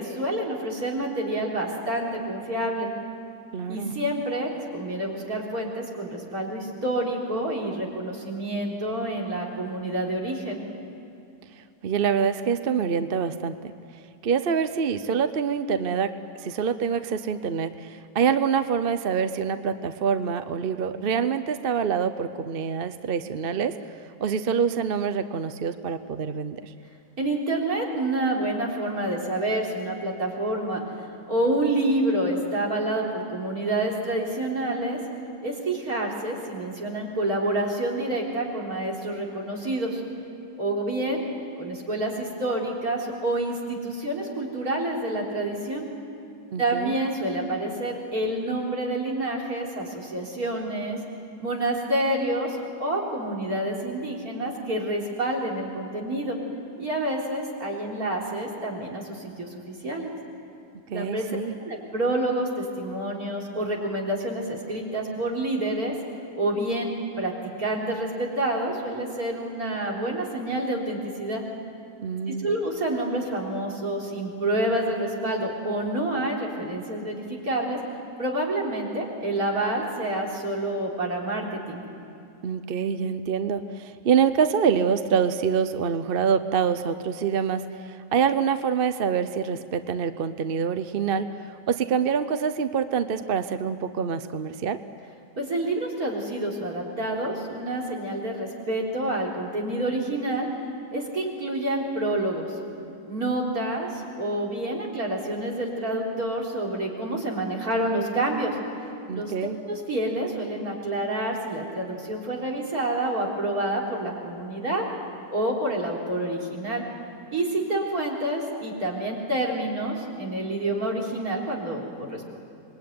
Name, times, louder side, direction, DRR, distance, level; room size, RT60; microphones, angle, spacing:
voice 1, 0.0-2.9 3.7-10.6 27.2-35.0 35.4-40.0 40.6-41.2 41.6-45.9 46.6-51.0 51.4-56.4 56.8-60.1 60.9-61.2 61.6-66.0 66.3-67.3 67.6-71.4 72.3-77.8 78.2-81.8 95.4-100.5 100.9-102.5 103.1-108.6 109.1-109.3 109.7-114.8 115.3-116.8 117.3-122.3, right 1 dB, 70° right, -2 dB, 4.4 m, -28 dB
voice 2, 3.5-4.0 11.6-13.7 14.2-23.9 24.2-26.7 46.5-47.0 60.9-61.6 72.0-72.5 82.4-94.8 109.1-109.6, right 7 dB, 45° right, 11 dB, 0.8 m, -26 dB
26.0 x 21.5 x 9.5 m, 2.5 s
omnidirectional pair, 1.6 m